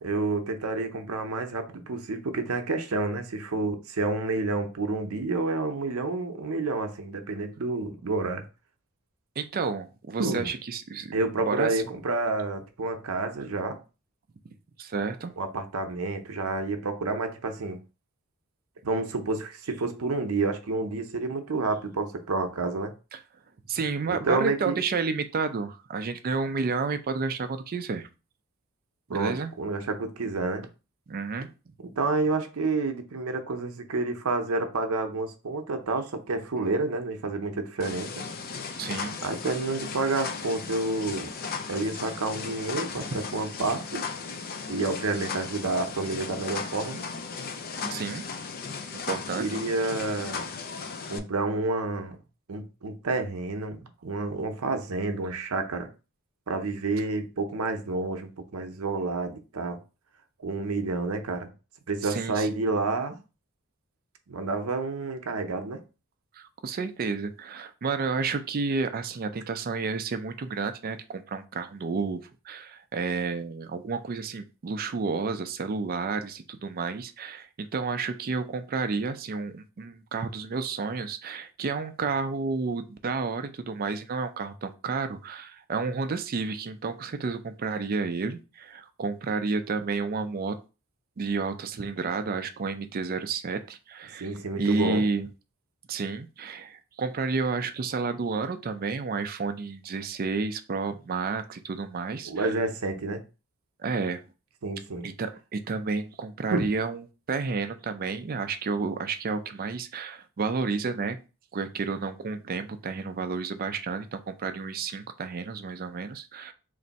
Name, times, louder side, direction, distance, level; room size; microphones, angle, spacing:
voice 1, 0.0-8.4 10.2-10.5 11.1-13.8 15.4-17.8 18.8-22.9 24.1-24.8 29.1-30.7 32.0-38.2 39.2-41.3 41.7-44.0 44.7-47.1 49.4-50.5 51.1-52.2 52.5-55.9 56.5-59.8 60.4-61.5 61.9-63.2 64.3-65.8 94.2-95.0 102.3-103.2 104.6-105.0 106.5-106.7, right 3 dB, 75° right, 0.7 m, -29 dB
voice 2, 9.4-11.1 11.4-11.8 14.8-15.3 23.1-23.2 23.7-28.1 29.1-29.5 31.1-31.5 38.8-39.2 43.1-43.2 47.8-48.2 49.1-49.5 62.0-62.5 66.3-90.6 91.2-95.3 95.9-102.5 103.8-104.2 105.0-107.0 107.3-111.2 111.5-116.5, right 4 dB, 40° right, 0.4 m, -31 dB
sound 1, 37.8-51.2, left 5 dB, 45° left, 0.4 m, -36 dB
3.2 x 2.6 x 4.0 m
head